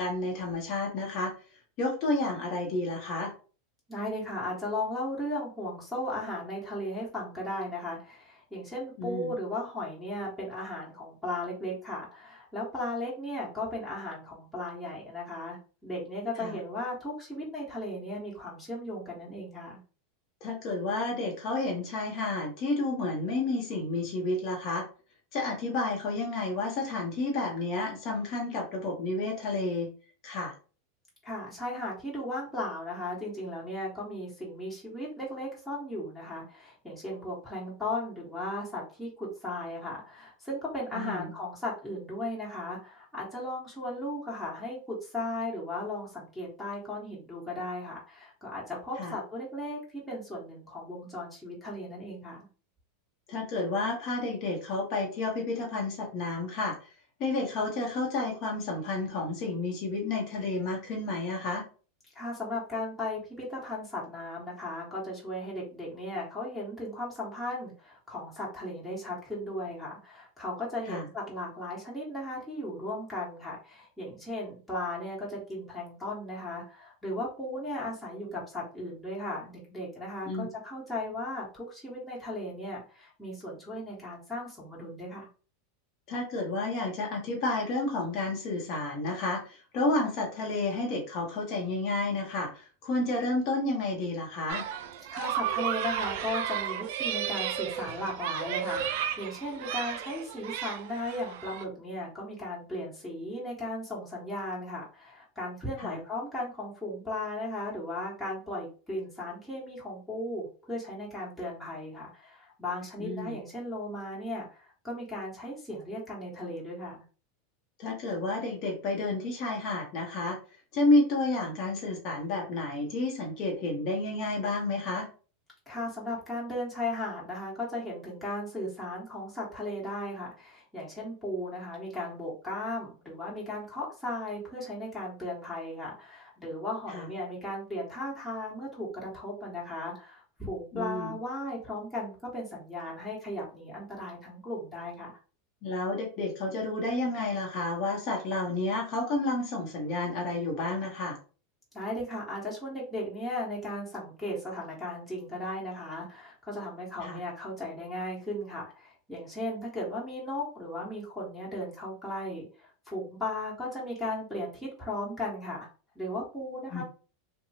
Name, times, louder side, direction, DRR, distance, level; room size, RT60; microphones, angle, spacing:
voice 1, 0.0-1.3 1.8-3.3 9.0-9.3 16.4-16.6 20.4-24.8 25.3-29.9 30.2-30.5 40.9-41.3 49.0-49.1 53.3-56.9 57.2-61.6 70.9-71.0 80.3-80.5 86.1-94.6 105.8-105.9 113.0-113.4 117.8-120.4 120.7-125.1 136.9-137.1 140.7-141.2 145.6-151.2 157.0-157.2 166.7-166.8, left 2 dB, 50° left, 0 dB, 0.9 m, -30 dB
voice 2, 3.9-19.8 31.2-52.4 62.1-85.3 95.1-117.0 125.7-145.1 151.7-165.7 165.9-166.8, left 1 dB, 5° left, -7 dB, 1.4 m, -36 dB
sound 1, 94.5-101.6, right 10 dB, 65° right, 0.3 m, -33 dB
2.8 x 2.2 x 2.8 m, 0.37 s
hypercardioid pair, 110°, 0 cm